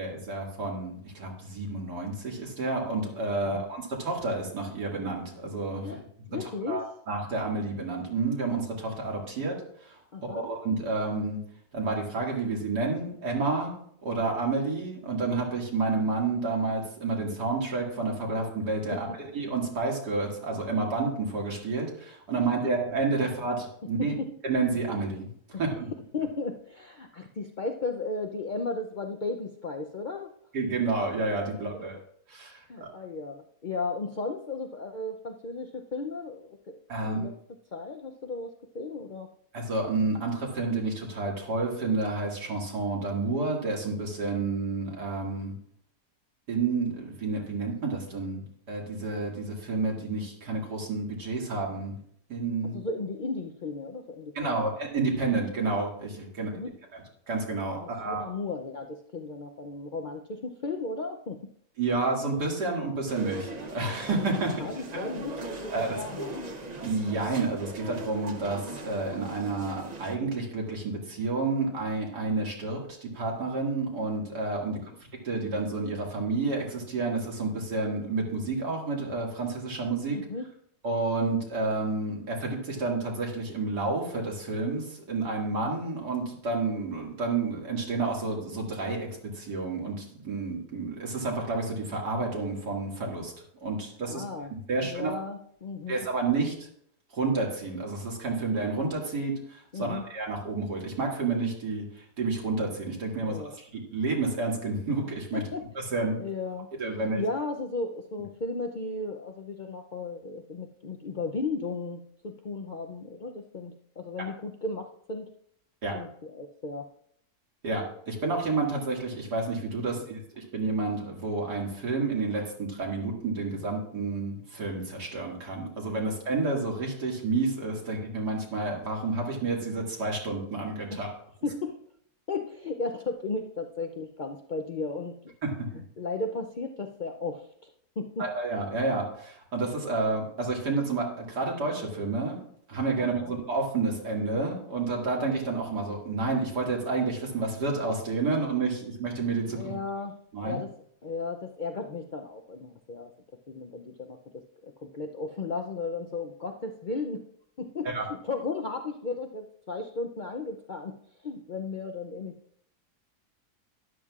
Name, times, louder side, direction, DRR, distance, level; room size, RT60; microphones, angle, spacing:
voice 1, 0.0-5.9 6.7-9.6 9.8-10.0 10.3-11.4 11.7-19.1 19.3-24.1 24.4-25.3 25.6-25.9 30.5-32.0 32.3-32.9 36.9-37.2 39.5-45.5 46.5-52.0 52.3-52.8 54.3-56.6 56.9-57.0 57.3-58.3 61.8-64.6 65.7-66.0 66.8-80.2 80.8-89.1 89.3-93.3 93.6-94.2 94.5-95.1 95.9-96.5 97.1-103.4 103.7-105.4 105.9-106.2 106.7-107.2 115.8-116.0 117.6-131.1 135.4-135.5 138.2-142.4 142.7-149.7 150.3-150.6 157.9-158.1, right 3 dB, 85° right, -1 dB, 2.8 m, -30 dB
voice 2, 6.3-6.8 10.1-10.5 18.9-19.2 24.0-24.3 25.5-25.6 26.1-30.3 31.7-31.8 32.7-37.3 37.7-39.3 52.7-54.7 56.5-56.7 57.8-61.4 64.6-66.5 80.1-80.5 94.1-94.5 94.8-96.0 99.7-100.0 103.2-103.6 105.3-105.7 106.2-106.7 107.1-115.3 115.9-116.9 119.9-120.0 130.9-131.1 131.4-131.8 132.3-135.2 135.7-137.7 138.0-138.3 143.0-143.3 149.5-150.1 150.4-150.7 151.0-153.1 153.5-157.2 157.6-162.3, left 3 dB, 80° left, 4 dB, 0.4 m, -35 dB
sound 1, 63.1-70.2, right 2 dB, 35° right, 0.7 m, -39 dB
12.5 x 11.0 x 2.4 m, 0.67 s
omnidirectional pair, 1.7 m